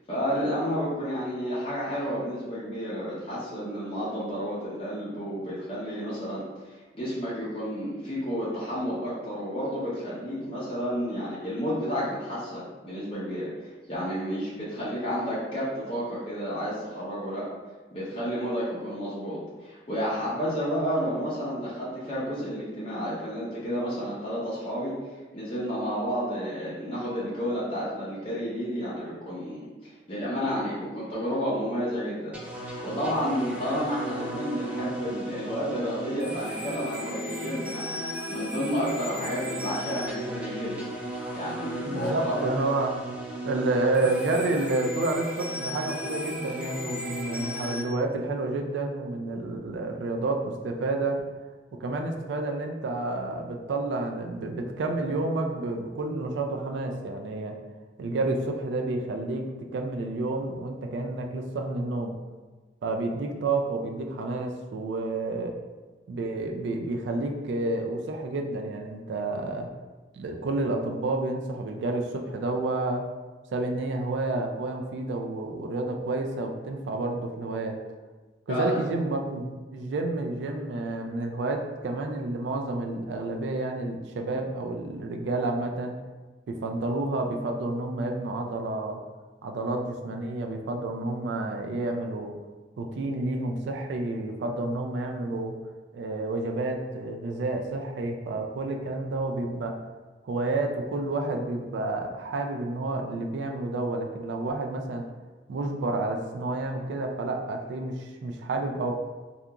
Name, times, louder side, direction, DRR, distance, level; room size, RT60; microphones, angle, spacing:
voice 1, 0.1-17.4 17.9-24.9 25.3-40.8 41.3-42.5 78.5-78.8, equal, 35° left, -9 dB, 0.6 m, -31 dB
sound 1, 32.3-47.8, equal, 10° right, 0.5 m, -35 dB
voice 2, 41.8-43.0 43.4-51.2 51.7-57.6 58.0-59.5 59.7-62.2 62.8-65.5 66.1-69.7 70.1-73.1 73.5-77.8 78.5-86.0 86.5-89.0 89.4-92.3 92.8-95.6 95.9-99.8 100.2-105.1 105.5-108.9, right 2 dB, 80° right, 3 dB, 0.3 m, -30 dB
2.8 x 2.4 x 2.3 m, 1.3 s
head